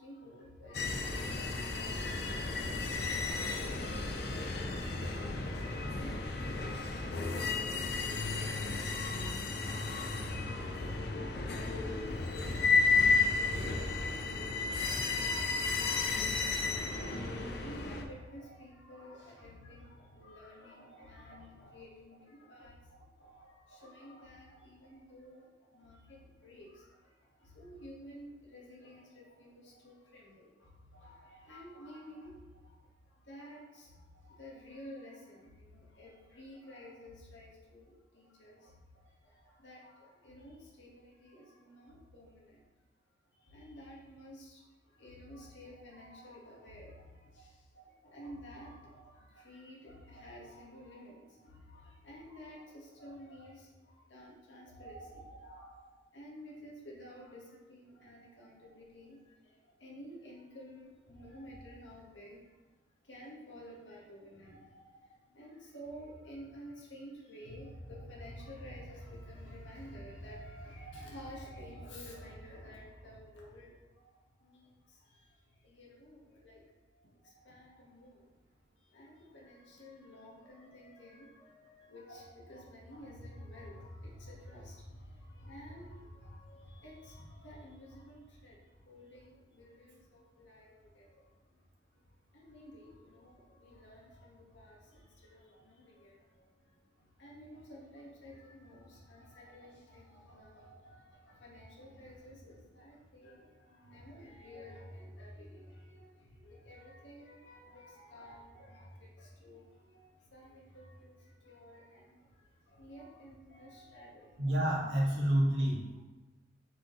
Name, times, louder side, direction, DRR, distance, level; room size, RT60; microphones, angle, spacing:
voice 1, 0.0-12.4 12.8-42.7 43.3-62.7 63.0-78.3 78.8-91.6 92.0-114.6 115.1-115.6 116.0-116.1, equal, 70° left, -3 dB, 1.8 m, -52 dB
sound 1, 0.7-18.0, left 4 dB, 55° left, 0.7 m, -33 dB
voice 2, 114.4-116.0, right 1 dB, 75° right, -4 dB, 1.7 m, -29 dB
7.4 x 4.8 x 3.2 m, 1.1 s
head